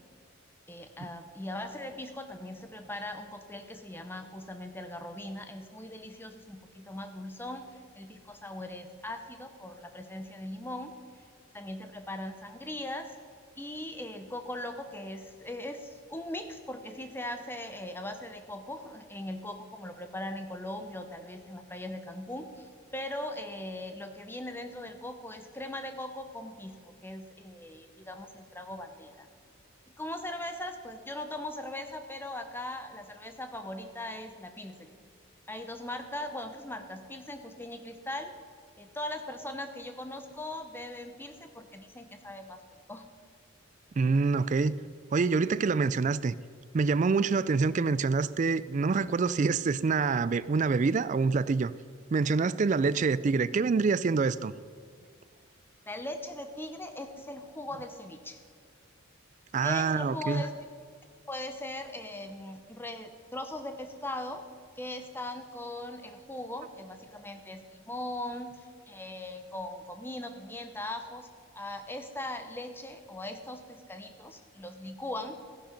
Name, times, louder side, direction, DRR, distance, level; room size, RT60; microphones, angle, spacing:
voice 1, 0.7-7.7 8.0-10.9 11.5-13.1 13.6-29.3 29.9-34.9 35.5-38.3 38.8-42.6 42.9-43.1 55.9-58.4 59.6-60.5 61.3-64.4 64.8-71.3 71.5-75.4, left 1 dB, 10° left, 7 dB, 0.9 m, -40 dB
voice 2, 44.0-44.8 45.1-46.3 46.7-51.7 52.1-54.5 59.5-60.4, right 4 dB, 35° right, 17 dB, 0.3 m, -26 dB
14.5 x 10.5 x 5.2 m, 2.1 s
head